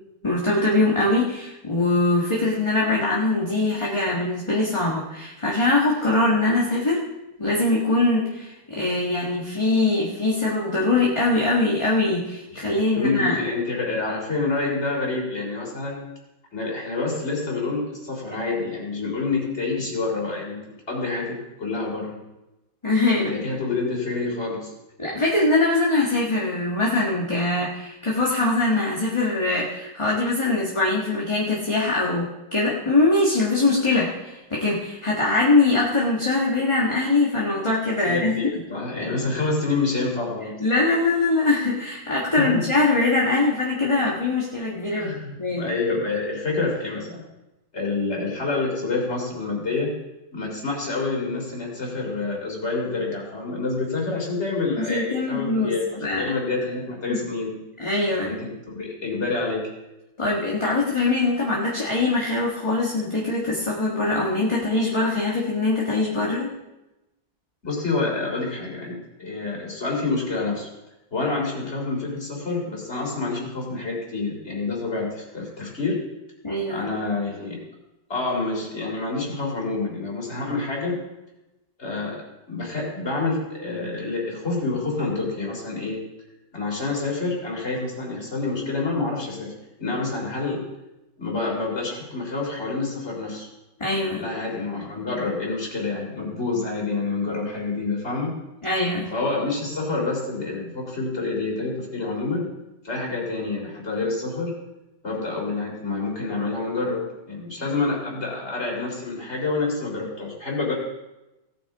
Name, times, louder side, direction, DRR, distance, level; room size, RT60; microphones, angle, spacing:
voice 1, 0.2-7.0 7.4-13.4 22.8-23.3 25.0-38.3 40.6-45.1 45.4-45.7 54.8-55.7 56.0-56.3 57.1-57.2 57.8-58.3 60.2-66.5 76.4-76.8 93.8-94.2 98.6-99.1, left 2 dB, 15° left, -4 dB, 1.5 m, -22 dB
voice 2, 12.9-16.0 16.5-20.6 20.9-22.2 23.2-24.7 38.0-40.5 42.4-42.7 45.0-47.2 47.7-49.9 50.3-57.5 58.2-59.7 67.6-70.7 71.1-76.0 76.7-77.6 78.1-81.0 81.8-86.0 86.5-89.5 89.8-90.6 91.2-93.5 94.1-98.3 99.1-102.5 102.8-104.5 105.0-110.7, left 3 dB, 30° left, -1 dB, 3.5 m, -27 dB
17.5 x 8.9 x 3.6 m, 0.98 s
omnidirectional pair, 2.2 m